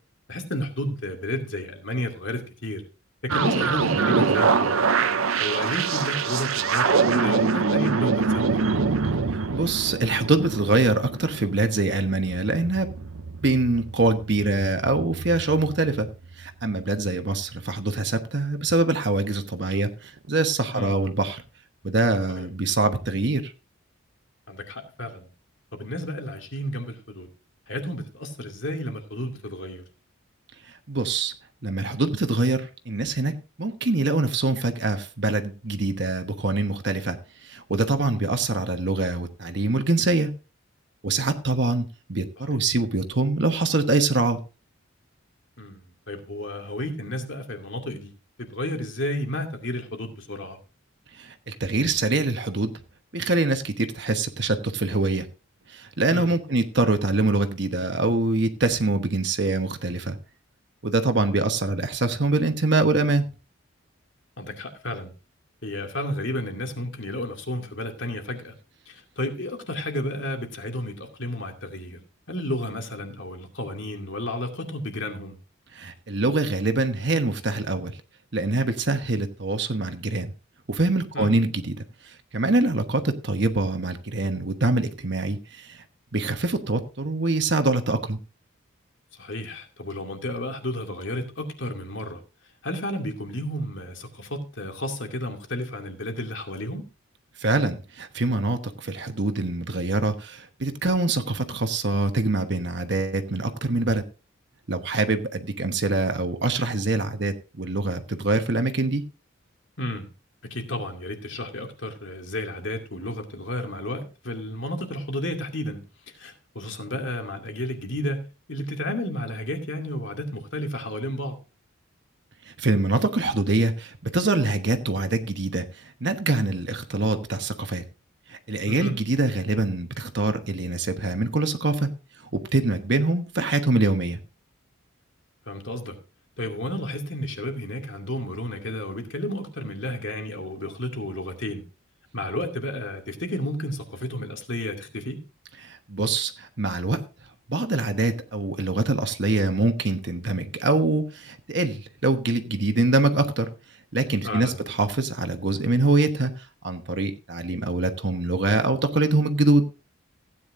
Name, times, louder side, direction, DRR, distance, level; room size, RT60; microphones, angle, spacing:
voice 1, 0.3-2.8 3.2-4.8 5.4-8.6 20.7-21.1 22.3-22.5 24.5-25.3 25.7-27.3 27.7-29.8 42.5-42.6 45.6-48.1 48.4-50.6 56.1-56.3 64.4-65.1 65.6-68.5 68.9-72.0 72.3-75.3 81.1-81.3 89.2-92.2 92.6-96.8 109.8-110.1 110.5-115.8 116.1-121.4 128.7-129.0 135.5-136.0 136.4-141.6 142.1-145.2 154.2-154.6, left 1 dB, 65° left, 3 dB, 2.4 m, -32 dB
sound 1, 3.3-16.3, right 5 dB, 85° right, 0.7 m, -25 dB
voice 2, 9.5-12.9 13.4-16.1 16.4-21.4 21.8-23.5 30.9-31.3 31.6-37.2 37.4-40.3 41.0-44.4 51.2-52.7 53.1-55.3 55.7-60.2 60.8-63.2 75.7-77.9 78.3-80.3 80.7-81.8 82.3-85.8 86.1-88.2 97.4-104.0 104.7-109.0 122.5-125.6 126.0-127.8 128.3-131.9 132.3-134.2 145.6-147.0 147.5-153.5 153.9-156.3 156.6-159.6, right 2 dB, 55° right, 7 dB, 1.1 m, -24 dB
16.0 x 9.5 x 2.6 m, 0.32 s
head